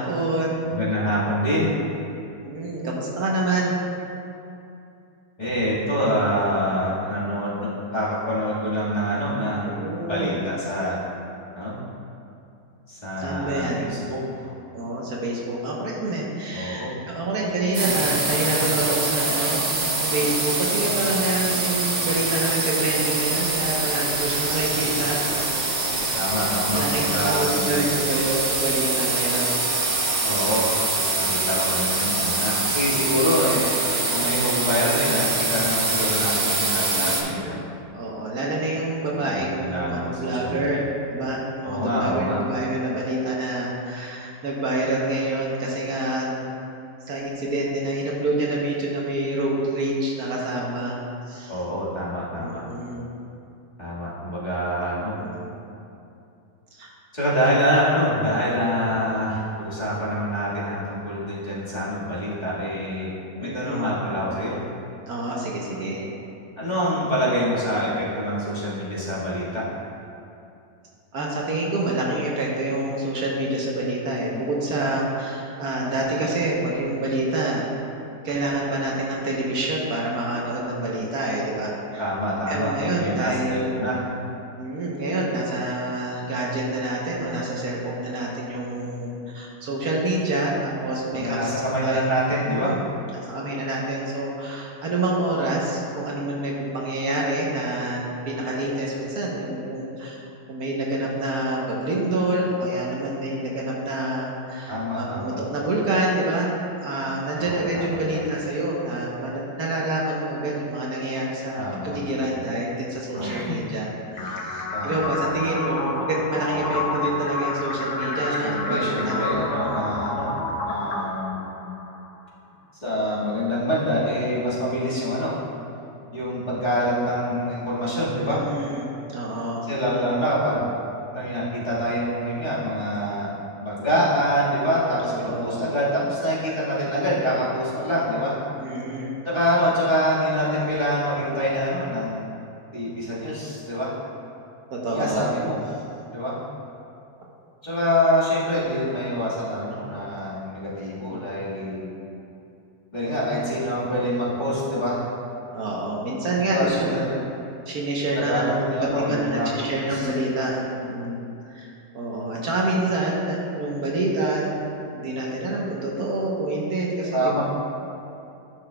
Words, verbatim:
Hapon. Magandang hapon din. Hmm, kamusta ka naman? Eh, ito, ah, nanood na kakapanood ko lang ng ano, ng Oh. balita sa ano sa Saan ba 'yan? Facebook. Oo, sa Facebook. Ako rin, eh. Oo. Ako rin kanina, kanina nanonood ako sa ano, Facebook kasi parang meron kasing balita na nagte-trending ngayon kaya palagi ko siyang nakikita. Tama, tama. Nakita ko Ah yung balita na 'yan. Oo, nakita ko rin kanina. Kasi siguro, eh, kung may mag-viral, eh, nakikita naman siguro natin lahat natin 'yan. Oo, lalo na yung babaeng ano, Nalaman sa vlogger, social. 'di ba? Oo nga, oo Motovlogger na nga. babae na nabalita na nag-viral ngayon kasi nga sa insidente na in-upload niya na video na may road rage na kasama. Oo, tama, tama. Mm. Tama, kumbaga ano Mm. Tsaka dahil, ah, ano, dahil, ah, pag-usapan naman natin ang tungkol din diyan sa ano, balita, eh, may tanong Mm. nga pala ako sa'yo. Oo, sige, sige. Ano ang palagay mo sa epekto ng social media sa balita? Ah, sa tingin ko malaking epekto yung social media sa balita, eh. Bukod sa, ah, dati kasi 'pag yung balita kailangan pa natin ng telebisyon para makanood ng balita, eh, 'di ba? Tama, Pero tama. Eh, ngayon ngayon nasa dahil cellphone na. mm, ngayon nasa gadget na natin o nasa cellphone na natin yung social media tapos may Kumbaga nasa access pa kamay na lang tayo natin, 'di ba? mm, nasa kamay na natin. So, anumang oras kung ano man may mangyayari na pinaka-latest minsan yung kung kung may naganap na paglindol o kaya naman may naganap na, Tama, ah, tama. pumutok na bulkan, 'di ba? Ah, nandiyan Oo, agad yung tama. balita sa'yo na mala nalalaman mo agad yung mga nangyayari sa Tama. kapaligiran dahil din sa social media. Ikaw ba, Tama. sa tingin mo maga malaking epekto din talaga yung social media sa Siyempre, buhay siyempre, natin? oo, na ano, um, sa magandang banda, eh, mas mabilis yung ano, yung pagkalat ng impormasyon, 'di ba? Mm, oo. Kasi lalong-lalo na kapag may nakita tayong yun nga, mga banggaan, 'di ba? Tapos pino-post agad, tapos nakikita natin agad kaka-post pa lang, 'di ba? Mm. Tsaka ano, tsaka hindi natin kailangan maghintay ng ano, ng T V sa news, 'di ba? Yan Totoo. sabi mo, 'di ba? Tsaka siyempre hindi rin maiiwasan ang ano, ang negatibo dahil dahil nga kahit sino ang puwedeng mag-post, 'di ba? Oo, minsan nga Tsaka siyempre nag shine-share na ng nagkakaroon din iba't ano, iba na ng nagse-share ng news. balita, mm. Oo, at tsaka minsan yung balita hindi natin alam kung totoo o hindi kasi Tama.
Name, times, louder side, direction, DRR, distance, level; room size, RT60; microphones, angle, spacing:
voice 1, 0.0-0.7 2.4-3.8 9.6-10.4 13.2-13.9 14.7-19.7 20.0-25.7 26.7-29.6 32.8-33.2 36.9-37.6 37.9-46.3 47.1-51.0 51.3-51.6 52.4-53.1 55.2-55.6 56.7-56.9 63.4-63.8 65.1-66.0 71.1-77.7 78.2-82.1 82.5-83.7 84.5-91.5 91.8-92.0 92.5-92.8 93.1-100.2 100.5-106.5 106.8-119.2 119.6-119.9 128.3-129.6 135.1-135.6 138.6-139.1 144.7-145.3 155.5-156.9 157.7-161.2 161.5-164.5 164.9-167.3, right 2 dB, 70° right, -3 dB, 1.4 m, -27 dB
voice 2, 0.7-1.8 5.4-11.0 11.5-11.8 12.9-14.5 16.5-16.9 26.1-27.7 30.2-30.7 31.1-33.6 34.1-37.6 39.1-40.8 41.6-42.4 51.5-52.6 53.8-55.2 57.1-63.1 63.4-64.6 66.6-69.6 82.0-84.0 91.1-92.7 104.7-105.4 107.4-108.3 111.6-112.4 113.1-113.6 114.7-115.1 118.4-121.8 122.8-125.4 126.1-128.5 129.6-130.7 131.1-133.3 133.6-138.3 139.2-142.3 142.7-143.9 144.9-145.6 146.1-146.4 147.6-151.9 152.9-155.1 156.4-157.1 158.1-160.1 167.1-167.4, equal, 25° left, -10 dB, 1.7 m, -25 dB
sound 1, 17.7-37.2, right 2 dB, 35° right, 0.7 m, -24 dB
speed hi, 114.2-122.1, left 3 dB, 80° left, 0.4 m, -29 dB
12.0 x 5.9 x 2.2 m, 2.6 s
omnidirectional pair, 1.8 m